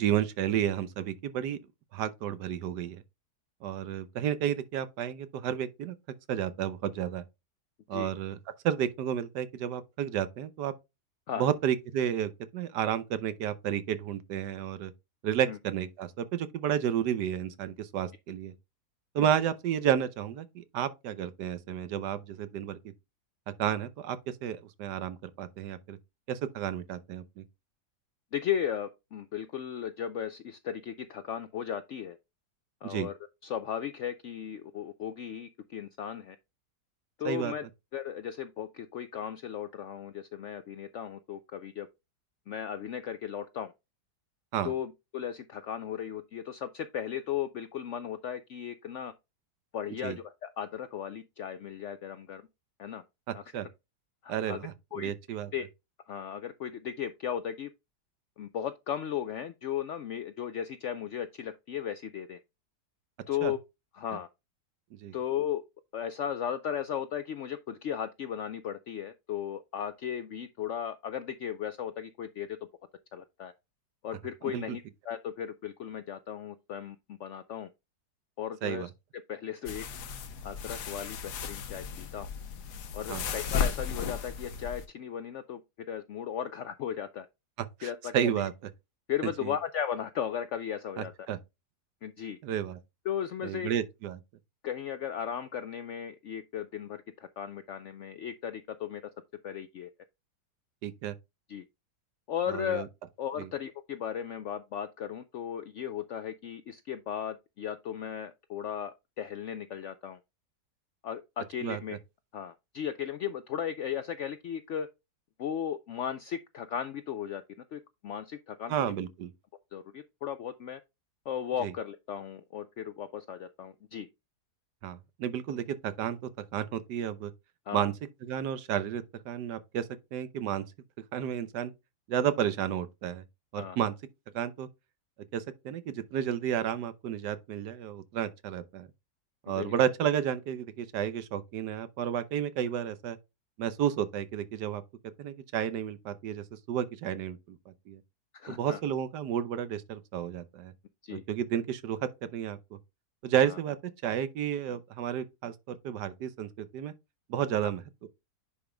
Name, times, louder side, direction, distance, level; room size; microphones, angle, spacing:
voice 1, 0.0-1.6 1.9-3.0 3.6-5.9 6.3-7.2 7.9-8.4 8.6-10.7 11.4-14.9 15.2-18.5 19.1-22.8 23.6-26.0 26.3-27.4 32.8-33.1 37.2-37.5 44.5-44.7 50.0-50.2 53.3-53.7 54.3-55.5 63.4-63.5 64.9-65.1 74.5-74.8 78.6-78.9 83.1-83.2 87.6-88.5 89.2-89.5 91.0-91.4 92.4-92.8 93.4-94.2 100.8-101.1 102.5-102.9 103.4-103.5 111.6-111.8 118.7-119.3 121.6-121.7 124.8-126.2 126.5-127.3 127.7-127.9 128.2-130.7 131.1-131.7 132.1-133.2 133.5-133.9 134.3-134.7 135.3-138.9 139.5-143.2 143.6-144.8 145.2-147.6 147.9-148.0 148.5-150.7 151.1-152.8 153.2-153.8 154.0-156.9 157.3-158.1, right 9 dB, 75° right, 1.3 m, -31 dB
voice 2, 28.3-32.2 32.8-33.1 33.4-36.4 37.2-37.6 37.9-41.9 42.5-43.7 44.6-49.1 49.7-52.4 52.8-53.0 53.3-53.4 54.2-54.6 54.9-55.1 55.5-55.7 56.1-57.7 58.4-62.4 63.3-63.6 63.9-64.3 65.1-65.6 65.9-72.6 73.1-73.5 74.0-77.7 78.4-78.9 79.3-79.8 80.4-81.8 82.1-82.3 82.9-85.6 85.9-87.3 87.8-88.5 89.1-91.1 92.0-92.4 93.1-93.7 94.6-99.0 99.4-99.9 101.5-101.6 102.3-102.9 103.2-110.2 111.0-112.0 112.3-114.9 115.4-117.4 117.7-118.9 119.7-120.8 121.3-124.1 127.7-127.9 133.6-133.8 139.6-139.7 148.3-148.8 151.0-151.2 153.4-153.6 157.6-157.7, left 9 dB, 90° left, 0.6 m, -36 dB
sound 1, 79.7-84.9, left 7 dB, 70° left, 1.5 m, -35 dB
10.0 x 5.1 x 2.2 m
omnidirectional pair, 1.8 m